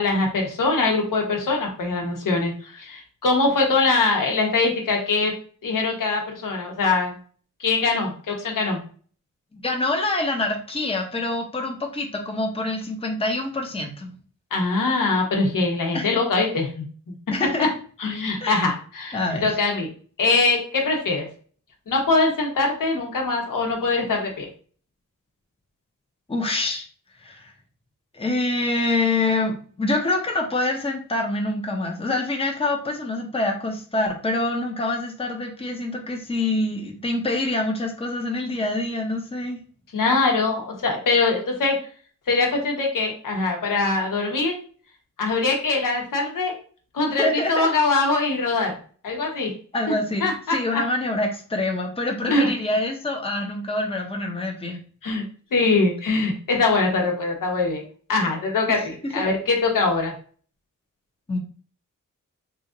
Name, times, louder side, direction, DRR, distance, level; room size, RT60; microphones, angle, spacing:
voice 1, 0.0-5.3 5.6-7.1 7.6-8.8 14.5-16.8 18.0-19.9 20.2-21.3 21.9-24.5 39.9-41.8 42.3-44.6 45.2-46.5 46.9-48.7 49.0-49.5 50.2-50.8 52.3-52.5 55.0-55.2 55.5-57.8 58.1-60.1, left 3 dB, 80° left, 1 dB, 1.0 m, -22 dB
voice 2, 9.5-14.1 15.9-16.1 17.3-17.7 18.4-18.6 19.1-19.5 26.3-26.9 27.2-27.5 28.1-39.6 47.2-47.7 49.7-54.8 58.7-58.9 59.1-59.2 61.3-61.4, left 2 dB, 20° left, 2 dB, 0.7 m, -26 dB
3.0 x 2.5 x 3.7 m, 0.43 s
cardioid pair, 75°, 32 cm